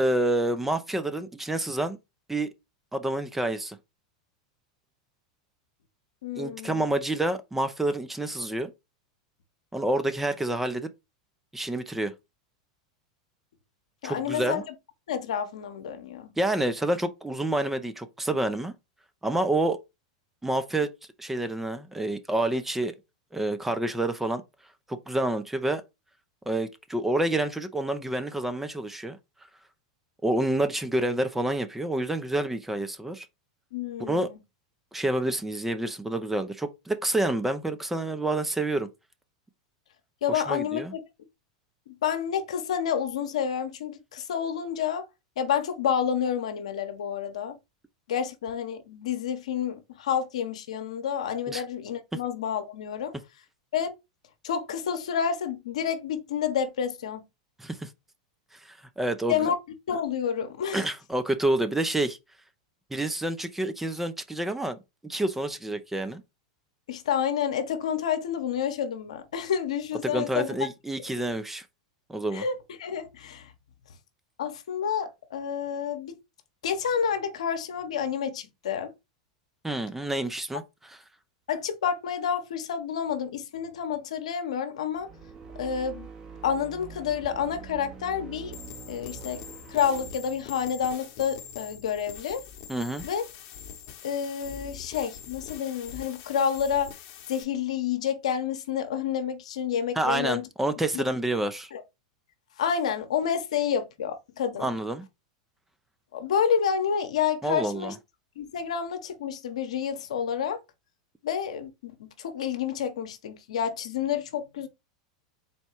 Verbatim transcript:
Ee, mafyaların içine sızan bir adamın hikayesi. İntikam Hmm. amacıyla mafyaların içine sızıyor. Onu oradaki herkese halledip işini bitiriyor. Ya Çok anime güzel. sadece bunun etrafında mı dönüyor? Yani zaten çok uzun bir anime değil. Çok kısa bir anime. Ama o mafya şeylerini, e, aile içi e, kargaşaları falan çok güzel anlatıyor ve e, oraya gelen çocuk onların güvenini kazanmaya çalışıyor. O- Onlar için görevler falan yapıyor. O yüzden güzel bir hikayesi var. Bunu Hmm. şey yapabilirsin, izleyebilirsin. Bu da güzeldir. Çok bir de kısa yani. Ben böyle kısa anime bazen seviyorum. Ya ben Hoşuma gidiyor. animeleri ben ne kısa ne uzun seviyorum. Çünkü kısa olunca ya ben çok bağlanıyorum animelere bu arada. Gerçekten hani dizi, film halt yemiş yanında animelere inanılmaz bağlanıyorum. Ve çok kısa sürerse direkt bittiğinde depresyon. Evet o güzel. Demoralize oluyorum. O kötü oluyor. Bir de şey, birinci sezon çıkıyor, ikinci sezon çıkacak ama iki yıl sonra çıkacak yani. İşte aynen Attack on Titan'da bunu yaşadım ben. Attack on Düşünsene sen. Titan ilk, ilk izlememiş o zaman. Aslında eee, bir, geçenlerde karşıma bir anime çıktı. Hmm, neymiş ismi? Açıp bakmaya daha fırsat bulamadım. İsmini tam hatırlayamıyorum ama eee, anladığım kadarıyla ana karakter bir eee, işte krallık ya da bir hanedanlıkta eee, görevli Hı hı. ve eee, şey nasıl denir? Hani bu krallara zehirli yiyecek gelmesini önlemek için Ha yemeklerini aynen. önce Onu test eden biri var. aynen o mesleği yapıyor kadın. Anladım. Böyle bir anime yani Allah karşıma işte Allah. Instagram'da çıkmıştı bir Reels olarak ve çok ilgimi çekmişti. Ya çizimleri çok güzel.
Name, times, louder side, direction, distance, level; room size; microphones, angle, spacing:
voice 1, 0.0-2.0 2.3-2.5 2.9-3.8 6.4-8.7 9.7-10.9 11.5-12.1 14.0-14.6 16.4-18.7 19.2-19.8 20.4-20.9 21.2-22.9 23.3-24.4 24.9-25.8 26.5-29.2 30.2-33.3 34.0-34.3 34.9-38.9 40.3-40.9 51.5-51.6 52.1-52.2 57.6-57.9 58.6-59.4 60.7-62.2 62.9-64.8 65.0-66.2 70.0-71.6 72.1-72.5 79.6-81.0 92.7-93.1 100.0-101.7 104.6-105.0 107.4-107.9, right 1 dB, 5° right, 0.5 m, -28 dB
voice 2, 6.2-6.9 14.0-14.6 15.1-16.3 19.6-19.7 33.7-34.4 40.2-41.0 42.0-45.1 45.4-47.6 48.1-53.1 53.7-53.9 54.4-57.2 59.3-59.6 59.9-60.9 66.9-70.5 72.3-73.5 74.4-76.1 76.6-78.9 81.5-85.1 85.5-86.1 86.4-88.5 88.9-89.4 89.7-92.4 93.0-93.2 94.0-96.9 97.3-100.5 100.9-101.0 101.7-101.8 102.6-104.7 106.1-107.9 108.4-110.6 111.2-114.7, left 8 dB, 80° left, 0.9 m, -29 dB
sound 1, 84.9-90.2, right 6 dB, 25° right, 1.1 m, -44 dB
sound 2, 88.5-97.4, left 8 dB, 55° left, 0.9 m, -44 dB
4.2 x 2.2 x 4.4 m
hypercardioid pair, 105°, 3 cm